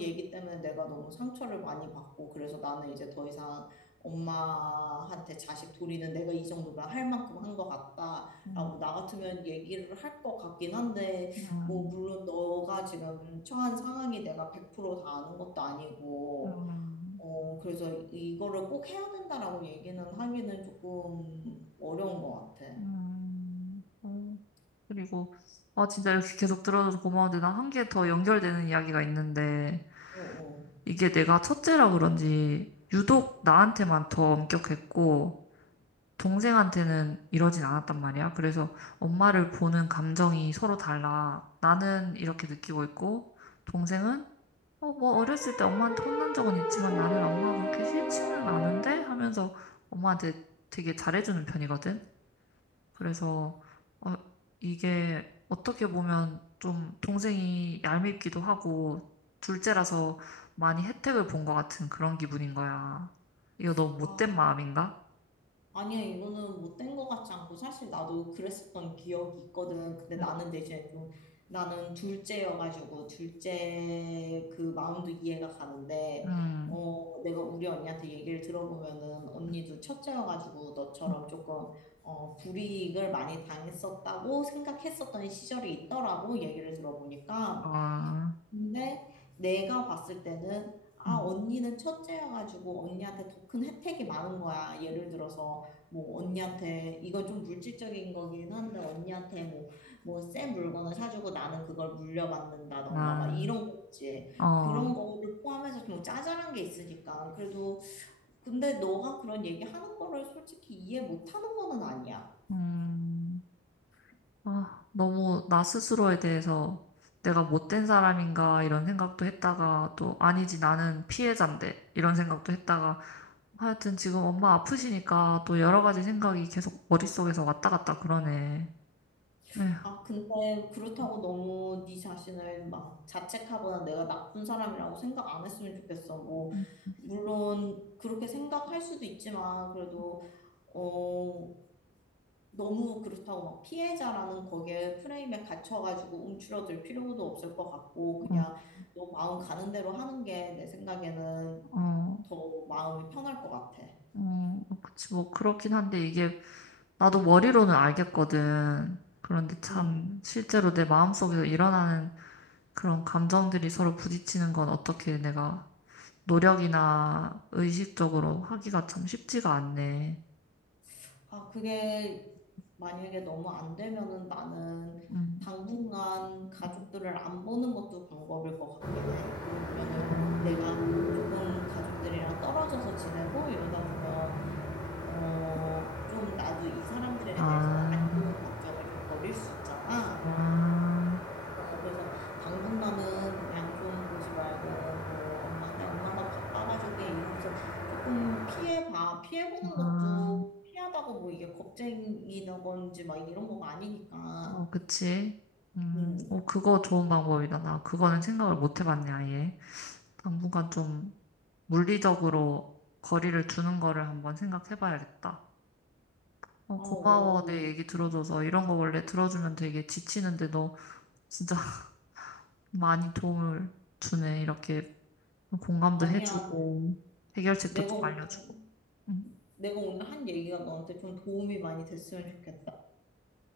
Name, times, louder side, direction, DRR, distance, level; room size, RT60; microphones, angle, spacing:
voice 1, 0.0-16.8 17.2-22.8 30.1-30.8 52.9-53.5 64.0-64.3 65.7-71.2 71.5-81.7 82.0-87.7 88.5-90.7 91.0-108.1 108.4-112.2 129.5-140.4 140.7-141.5 142.5-151.6 152.3-153.9 159.7-160.0 170.9-172.2 172.8-175.0 175.4-180.1 180.4-180.8 181.1-184.6 185.0-190.2 191.6-200.4 200.7-204.6 205.9-206.4 216.8-218.1 226.0-226.7 227.7-228.6 229.2-232.7, left 2 dB, 45° left, 3 dB, 2.7 m, -38 dB
voice 2, 11.4-11.9 16.4-17.2 22.8-24.4 24.9-30.4 30.9-35.3 36.2-44.2 44.8-50.3 50.7-52.0 53.0-53.5 54.0-54.2 54.6-55.2 55.6-59.0 59.4-63.1 63.6-64.9 70.2-70.3 76.2-76.8 79.5-79.6 87.6-88.3 91.1-91.2 102.9-103.5 104.4-104.9 112.5-113.4 114.4-116.8 117.2-123.3 123.6-128.7 129.5-129.8 136.5-136.6 148.3-148.4 151.7-152.2 154.1-154.6 155.0-159.0 159.3-162.5 162.8-165.6 165.9-170.2 175.1-175.4 180.0-180.6 187.4-188.3 190.2-191.2 199.8-200.4 204.4-205.3 205.7-210.0 210.2-211.1 211.7-212.6 213.0-215.4 216.7-221.0 221.3-221.9 222.2-222.4 222.7-223.7 224.0-224.8 225.6-227.0 227.3-227.7 228.0-228.1 229.1-229.2, left 4 dB, 60° left, 12 dB, 0.6 m, -29 dB
sound 1, 45.1-49.2, equal, 5° left, 3.2 m, -33 dB
sound 2, 178.8-198.7, left 1 dB, 25° left, 4.7 m, -38 dB
18.5 x 8.2 x 9.6 m, 0.76 s
head